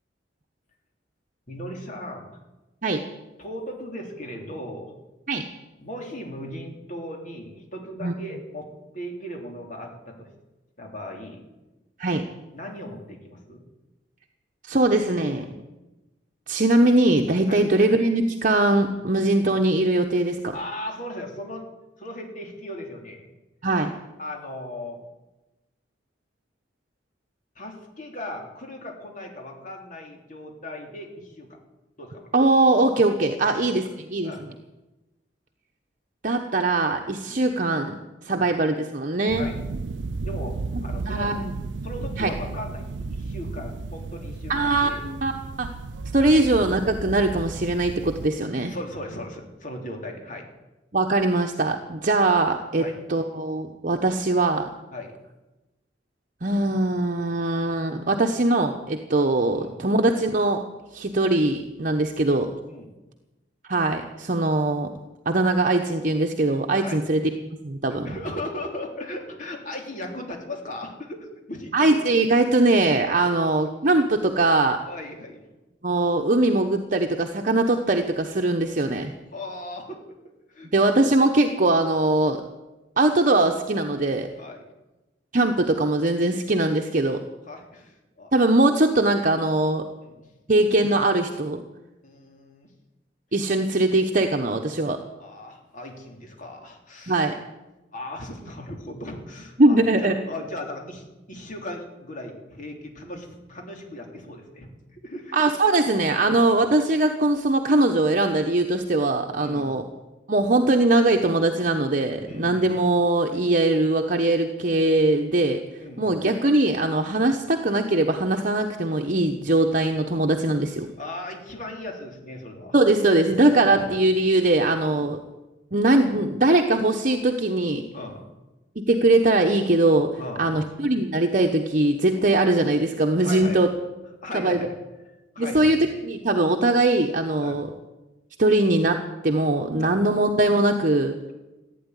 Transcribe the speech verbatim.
みのりさん、はい。唐突ですけれど、はい。もし無人島に一つだうん。け持っていけるものがあったとした場合、はい。何を持っていきます？そうですね。ちなみに、だいたいはい。どれぐらいの期間、無人島にいる予定ですか？ああ、そうですよ。その、その設定必要ですよね。はい。あのー助けが来るか来ないか分かんない状態でいっしゅうかん。どうですか？おー、オッケーオッケー。あ、いいですね。いいですね。うだったら、いっしゅうかんサバイバルですもんん。はい。ね。でも、だっあの、その、たら、その時は分はい。かんないです。いっしゅうかん、本当にいっしゅうかんで、ああ、それ以上長くなるかもしれないってことですよね。そうです、そうです、そうです。その状態で。はい。わかりました。じゃあ、えっはい。と、私は、はい。うーん、私の、えっと、うん。友達の一人なんですけど、うん。はい、その、あだ名が愛知って言うんですけど、愛知に連はい。れて行きますね、多分。愛知役に立ちますか？無人島に。愛知意外とね、あの、キャンプとか、はい、はい。もう海潜ったりとか、魚取ったりとかするんですよね。はで、私も結構、あの、アウトドアは好きなのあ。で、はい。キャンプとかも全然好きなんですけど、はい。多分もうちょっとなんかあの、うん。経験のある人、うーん。一緒に連れて行きたいかな、私は。ああ、愛知ですか。はい。ああ、なるほど。あ、じゃあ、あ、じゃあ、なんか一一週間ぐらい平気、楽し、楽しくやってそうですね。あ、そうですね。あの、私がこの、その彼女を選んだ理由としては、あうん。の、もう本当に長い友達なので、何でうん。も言い合える、分かり合える系で、もううん。逆に、あの、話したくなければ話さなくてもいい状態の友達なんですよ。ああ、一番いいやつですね、それは。そうです、そうです。だからってうん。いう理由で、あの、な、誰か欲しい時にうん。いてくれたらいいけど、うん。あの、一人になりたい時、絶対あるじゃないですか、無はいはい。人島はいはいはい。サバイバル。で、そういうはいはい。時に多分お互い、あの、一人になっても何の問題もなく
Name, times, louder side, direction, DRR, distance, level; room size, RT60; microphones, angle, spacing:
voice 1, 1.5-2.4 3.4-4.9 5.8-8.7 8.9-10.3 10.8-11.5 12.5-13.6 17.5-17.6 20.5-23.3 24.2-25.0 27.5-31.6 32.0-32.3 33.4-33.5 34.2-34.4 37.2-37.4 38.2-38.5 39.4-39.6 40.2-41.3 41.8-45.0 45.4-45.5 46.3-46.4 48.5-50.4 52.8-53.0 54.9-55.2 59.5-59.8 62.7-62.9 66.8-67.0 68.0-72.0 73.2-73.3 74.8-75.4 79.3-80.0 80.5-80.7 84.4-84.7 87.5-88.3 90.0-90.3 92.0-92.7 95.2-97.4 97.9-105.4 106.2-106.3 109.4-109.7 112.3-112.6 115.8-116.2 121.0-122.7 123.4-123.9 127.9-128.3 130.2-130.6 132.1-132.3 133.2-133.6 134.2-134.7 135.3-135.8 137.4-137.6 139.8-140.0, left 1 dB, 45° left, 2 dB, 3.4 m, -37 dB
voice 2, 14.6-15.5 16.5-20.5 23.6-23.9 32.3-34.3 36.2-38.0 38.2-39.4 41.1-41.5 42.2-42.3 44.5-45.7 46.1-48.7 50.9-52.8 53.1-54.7 56.4-60.6 60.9-62.5 63.7-64.9 65.3-68.1 71.7-74.8 75.8-79.1 80.7-82.4 83.0-84.3 85.3-87.2 88.3-89.8 90.5-91.6 93.3-95.0 97.1-97.4 99.6-100.2 105.3-109.8 110.3-115.6 116.0-120.9 122.7-125.2 125.7-127.8 128.8-130.1 130.4-133.7 134.3-134.6 135.4-137.7 138.4-141.1, right 2 dB, 45° right, 3 dB, 1.0 m, -21 dB
sound 1, 39.3-48.3, right 3 dB, 75° right, 0.5 m, -34 dB
15.5 x 9.4 x 9.8 m, 1.0 s
head